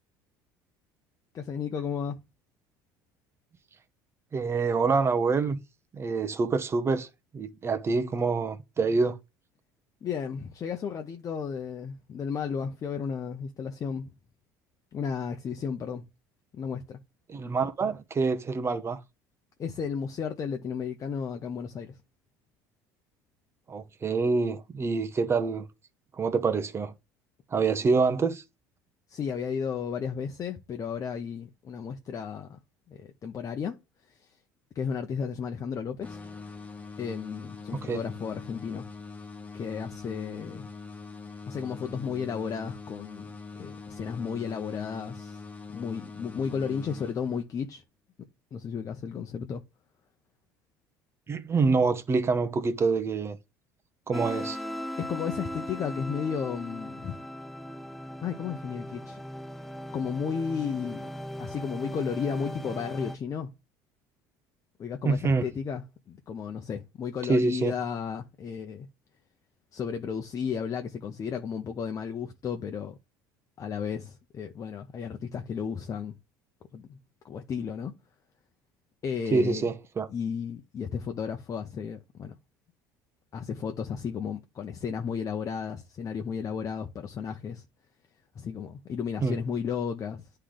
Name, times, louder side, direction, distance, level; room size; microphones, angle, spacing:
voice 1, 1.3-2.2 10.0-14.1 14.9-16.1 16.5-17.0 19.6-22.0 29.1-32.6 32.9-33.8 34.1-34.4 34.7-36.2 37.0-38.8 39.5-40.7 41.5-45.4 45.7-47.8 48.5-49.6 55.0-57.2 58.2-59.2 59.9-61.1 61.4-63.5 64.8-68.9 69.7-73.0 73.6-76.2 76.7-77.0 77.2-77.9 79.0-79.7 80.1-82.4 83.3-87.6 88.3-90.3, left 6 dB, 40° left, 0.9 m, -33 dB
voice 2, 4.3-5.6 5.9-7.1 7.3-9.2 17.3-19.0 23.7-25.7 26.2-26.9 27.5-28.4 37.8-38.0 51.3-53.4 54.1-54.6 65.0-65.5 67.3-67.7 79.3-80.1 89.2-89.4, right 4 dB, 30° right, 0.9 m, -26 dB
sound 1, 36.0-47.7, left 4 dB, 20° left, 1.2 m, -43 dB
sound 2, 54.1-63.2, equal, ahead, 0.6 m, -38 dB
9.8 x 3.4 x 3.8 m
supercardioid pair, 90°, 9 cm